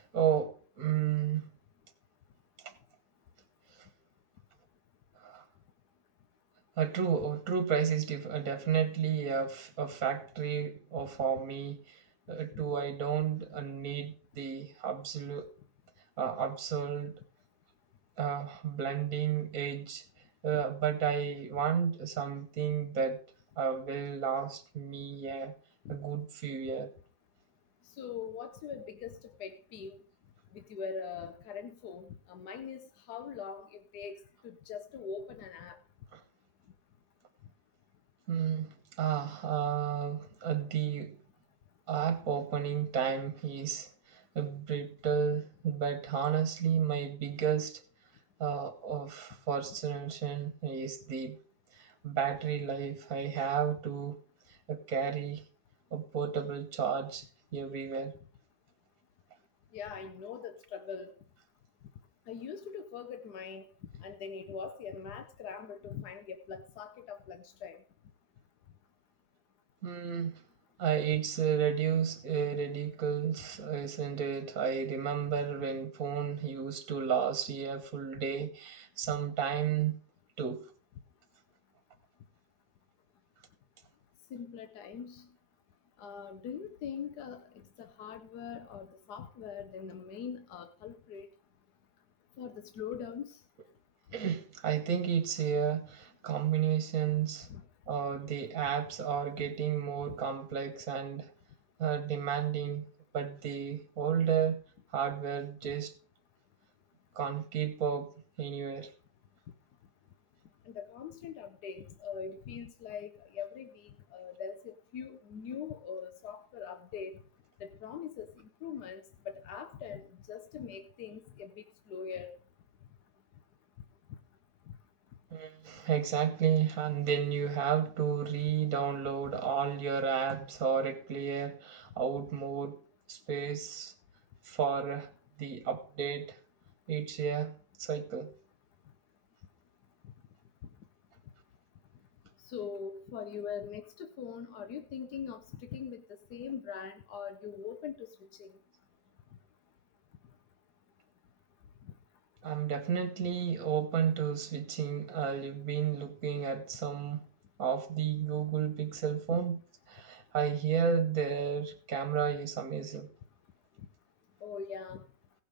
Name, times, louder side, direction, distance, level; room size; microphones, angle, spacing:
voice 1, 0.0-1.4 2.6-2.7 5.2-5.4 6.8-12.0 12.3-15.5 16.2-17.2 18.2-20.0 20.4-23.2 23.6-25.5 25.9-26.9 36.1-36.2 38.3-41.2 41.9-47.8 48.4-51.4 51.7-54.2 54.5-55.4 55.9-57.3 57.5-58.1 69.8-70.3 70.8-80.0 80.4-80.6 94.1-97.5 97.9-101.3 101.8-102.9 103.1-104.6 104.9-105.9 107.1-108.1 108.4-108.9 125.3-132.8 133.1-133.9 134.4-135.1 135.4-136.4 136.9-138.3 152.4-157.3 157.6-159.6 159.9-163.1, right 8 dB, 60° right, 1.5 m, -32 dB
voice 2, 28.0-29.9 30.5-34.2 34.4-35.8 59.7-61.1 62.3-63.7 64.0-67.8 84.3-85.3 86.0-87.5 87.8-91.3 92.4-93.4 97.5-97.6 110.7-117.1 117.6-118.3 118.6-121.5 121.9-122.4 142.4-146.0 146.3-148.1 148.4-148.5 159.3-159.4 164.4-165.0, left 7 dB, 80° left, 1.4 m, -42 dB
17.0 x 6.1 x 5.0 m
omnidirectional pair, 1.7 m